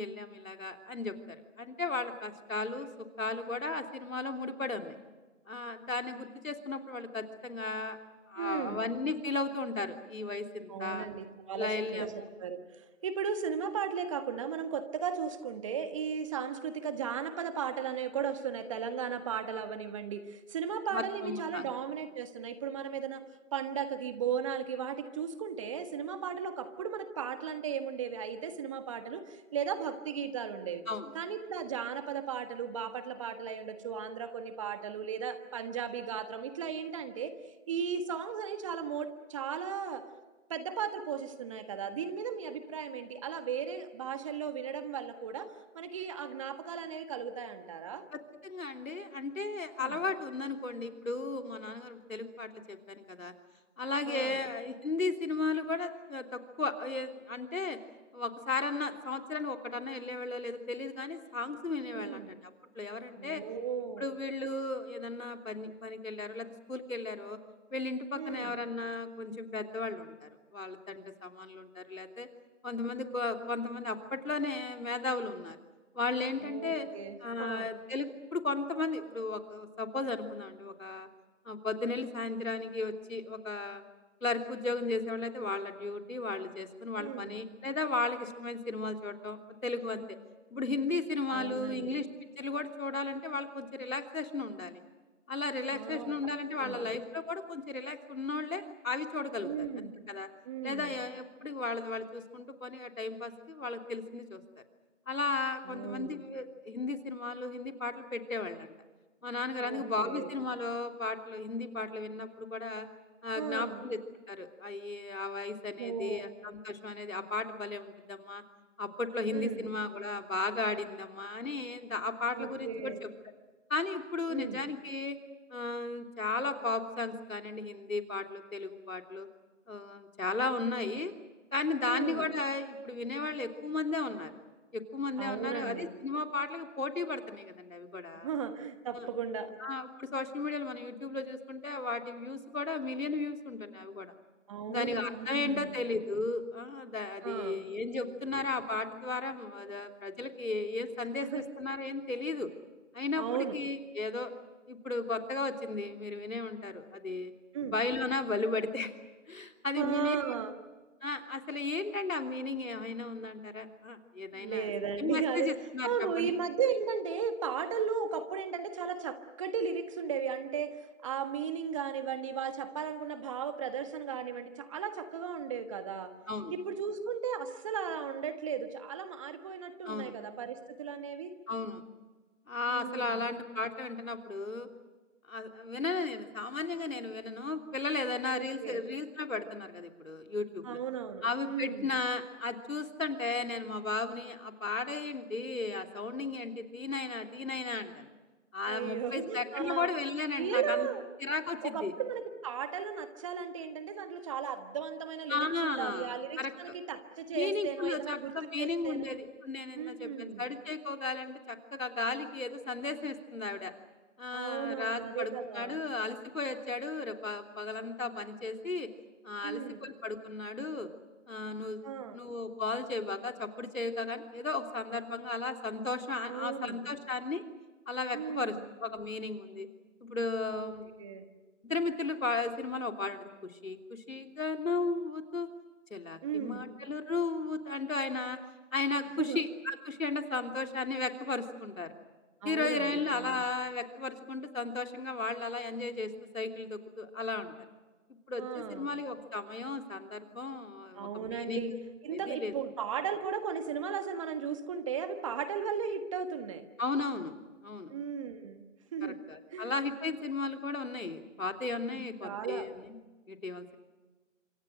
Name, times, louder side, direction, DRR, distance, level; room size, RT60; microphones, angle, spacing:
voice 1, 0.0-2.9 3.2-4.9 5.5-8.0 8.3-11.1 11.5-12.1 20.9-21.7 30.9-31.1 48.1-53.3 53.8-57.8 58.1-62.4 62.7-63.4 64.0-67.4 67.7-72.3 72.6-75.6 75.9-76.9 77.2-81.1 81.4-83.8 84.2-90.0 90.5-94.8 95.3-100.3 100.6-104.4 105.1-108.7 109.2-112.9 113.2-114.0 114.3-118.4 118.8-123.1 123.7-125.2 125.5-129.3 129.7-131.1 131.5-134.3 134.7-138.3 138.9-139.1 139.6-144.1 144.7-152.5 152.9-154.3 154.7-157.3 157.7-158.9 159.3-160.3 161.0-164.7 165.0-166.3 176.3-176.5 179.8-180.1 181.5-181.8 182.5-184.7 185.3-190.8 191.2-198.1 198.5-200.9 201.2-201.9 205.3-206.7 207.3-213.7 214.2-218.9 219.2-220.9 221.3-227.4 227.9-229.7 230.0-230.9 231.7-235.5 235.9-238.4 238.7-241.9 242.4-247.5 248.3-251.8 252.1-252.5 256.8-257.3 257.6-257.9 259.0-263.0 263.3-263.8, left 3 dB, 90° left, 5 dB, 3.2 m, -35 dB
voice 2, 8.4-8.8 10.7-23.2 23.5-30.8 31.1-37.3 37.7-40.0 40.5-48.0 49.8-50.0 54.0-54.4 61.9-62.3 63.2-64.0 68.1-68.6 76.4-77.7 87.0-87.4 91.3-91.9 95.7-96.1 96.6-96.8 99.4-99.9 100.4-100.9 105.6-106.2 109.6-110.3 113.3-113.8 115.8-116.3 119.3-119.7 122.3-123.0 124.3-124.6 131.8-132.3 135.2-135.9 138.2-139.6 144.5-145.7 147.2-147.6 148.0-148.1 149.7-149.8 151.2-151.4 153.2-153.6 157.5-157.8 159.8-160.5 164.3-165.5 165.8-170.8 171.0-176.1 176.5-181.3 182.7-183.3 188.3-188.8 190.6-191.9 198.7-199.9 200.4-201.0 201.6-209.1 209.8-210.5 214.3-215.8 219.4-219.8 221.8-222.2 226.3-226.8 228.1-228.6 230.5-230.7 231.0-231.2 236.2-236.6 239.2-239.4 242.4-243.4 248.4-248.9 251.0-251.7 252.0-256.6 257.9-258.6 258.9-259.2 259.5-259.7 261.9-262.7, right 7 dB, 25° right, 9 dB, 1.4 m, -36 dB
26.5 x 25.5 x 6.5 m, 1.3 s
figure-of-eight pair, 155°, 39 cm